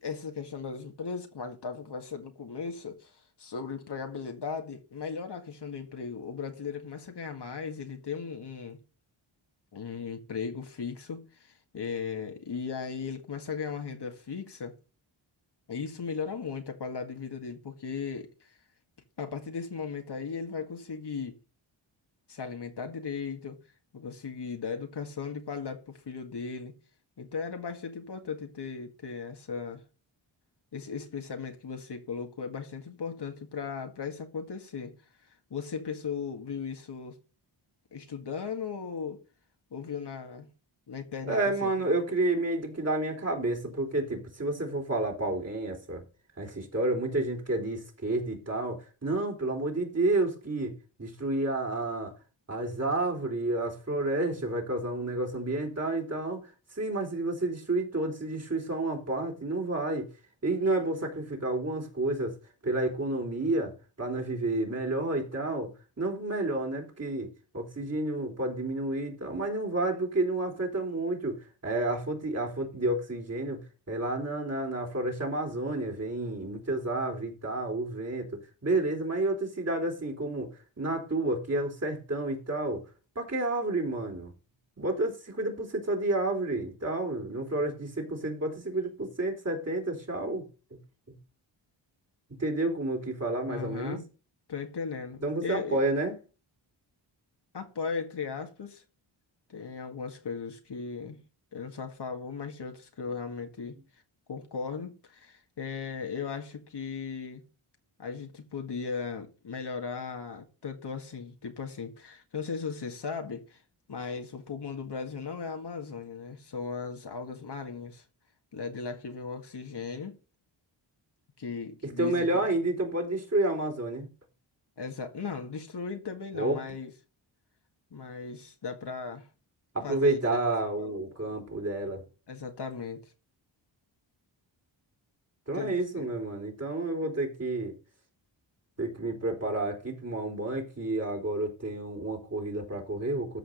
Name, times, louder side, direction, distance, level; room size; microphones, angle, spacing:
voice 1, 0.0-3.1 3.4-8.8 9.7-14.8 15.7-18.5 19.2-21.4 22.3-23.6 23.9-26.7 27.2-29.8 30.7-34.9 35.5-37.1 37.9-39.2 39.7-40.5 40.9-41.7 93.5-94.1 94.5-95.8 97.5-98.8 99.5-101.2 101.5-103.8 104.3-107.4 108.0-113.6 113.9-118.0 118.5-120.2 121.4-122.5 124.8-126.9 127.9-129.3 129.8-130.4 130.8-131.1 132.3-133.0 135.5-136.1, left 5 dB, 55° left, 1.9 m, -37 dB
voice 2, 41.3-46.0 46.4-50.7 51.0-52.1 52.5-56.4 56.8-60.1 60.4-62.3 62.6-65.7 66.0-67.3 67.5-71.4 71.6-73.6 73.9-80.5 80.8-82.8 83.2-84.3 84.8-90.4 90.7-90.8 92.4-94.0 95.2-96.2 121.8-124.1 126.3-126.6 129.7-132.0 135.5-137.7 138.8-143.4, right 2 dB, 30° right, 3.8 m, -30 dB
13.5 x 5.1 x 6.6 m
cardioid pair, 80°, 48 cm